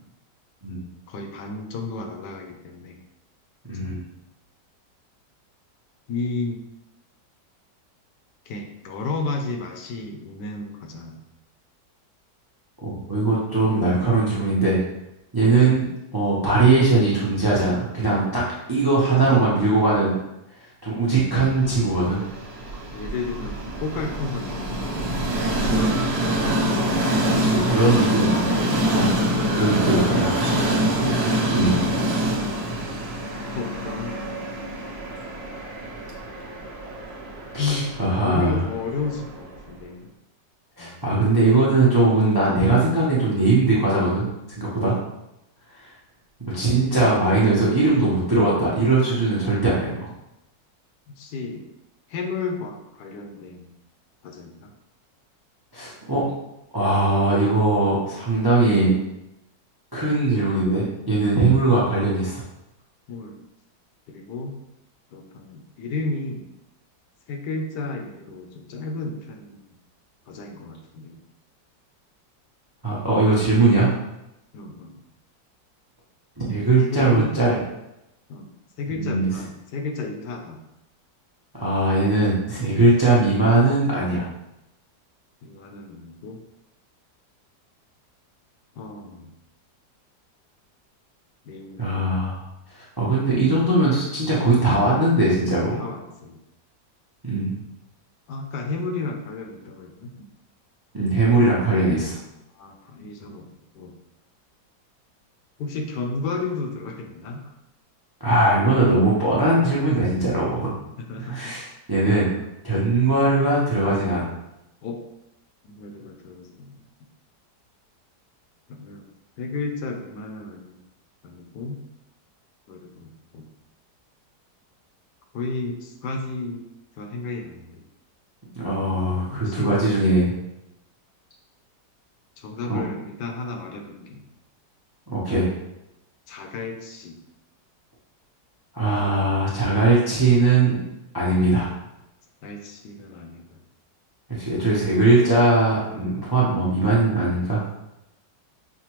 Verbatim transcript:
음. 거의 반 정도가 날아가기 때문에. 음. 이 이렇게 여러 가지 맛이 있는 과자. 어, 이거 좀 날카로운 질문인데 얘는 어, 바리에이션이 존재하지 않아. 그냥 딱 이거 하나로만 밀고 가는 좀 우직한 친구거든. 예를 들면 꽃갈콘은 그런 그런 느낌이야. 아하. 어려우실 것 같은데. 아 근데 이거는 좀 나 내가 생각해 좀 네임드 과자거든 생각보다. 뭐 진짜 마이너에서 이름도 못 들어봤다 이런 수준은 절대 아니야. 이거. 혹시 해물과 관련된 과자인가? 어? 아 이거 상당히 큰 질문인데 얘는 해물과 관련이 있어. 해물. 그리고 그렇다면 이름이 세 글자 이내로 좀 짧은 편 과자인 것 같은데. 아, 어 이거 질문이야? 어, 어. 네 글자로 짤. 어, 세 글자 음, 미만, 세 글자 이하다. 아 얘는 세 글자 미만은 아니야. 미만은 아니고, 어, 네임 아, 아 근데 이 정도면 진짜 거의 다 왔는데 다 진짜로. 왔습니다. 음, 아, 아까 해물이랑 관련 있다고 했나? 음 해물이랑 관련이 있어. 아, 바리에이션 없고. 혹시 견과류도 들어가 있나? 아 이거는 너무 뻔한 질문이다 진짜로. 얘는 견과류가 들어가진 않아. 어? 견과류가 들어갔습니다. 그러면 세 글자 미만은 아니고, 견과류도 없고. 거의 두 가지가 생각이 나는데. 어, 그 두 가지 혹시 중에 정답을 어, 일단 하나 말해볼게. 오케이. 자갈치. 아, 자갈치는 아닙니다. 자갈치는 아니고. 역시 애초에 세 글자 음, 포함 뭐 미만 아닌가?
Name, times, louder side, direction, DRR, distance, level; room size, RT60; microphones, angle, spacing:
voice 1, 1.1-3.0 3.8-4.0 6.1-6.6 8.5-11.2 19.2-19.5 22.9-25.2 25.6-26.7 27.6-28.8 29.4-30.9 32.4-33.0 33.4-34.4 37.6-40.1 40.8-41.1 51.2-51.7 52.1-53.7 54.2-54.7 63.1-63.4 64.1-64.6 65.1-66.5 67.3-69.6 70.3-71.2 74.5-74.9 76.5-77.4 78.3-78.5 78.8-80.6 85.4-86.4 88.8-89.3 91.5-92.0 95.8-96.4 98.3-100.3 102.5-103.5 103.7-103.9 105.6-107.5 111.0-111.5 114.8-115.0 115.6-116.8 118.7-119.1 119.4-120.8 121.2-121.8 122.7-123.4 125.3-126.7 127.0-127.8 129.2-129.8 132.4-134.2 136.3-137.2 142.4-143.6, left 3 dB, 75° left, 4 dB, 1.2 m, -33 dB
voice 2, 3.7-4.0 12.8-14.8 15.3-15.9 16.1-18.4 18.7-20.1 20.8-22.2 27.3-28.4 28.9-29.1 29.5-30.3 31.5-31.8 37.5-38.5 40.8-44.3 44.6-44.9 45.8-45.9 46.5-50.1 55.7-56.2 56.7-58.9 59.9-62.4 72.8-74.0 76.4-77.6 79.0-79.3 81.6-84.3 91.8-92.4 92.7-95.8 97.2-97.5 100.9-102.2 108.2-110.7 111.2-112.3 112.6-114.3 128.6-130.3 132.7-132.8 135.1-135.5 138.7-140.8 141.1-141.7 144.4-147.6, right 2 dB, 35° right, -7 dB, 0.3 m, -20 dB
Train, 21.5-39.6, right 1 dB, 65° right, 1.3 m, -25 dB
5.7 x 2.2 x 3.0 m, 0.88 s
omnidirectional pair, 1.9 m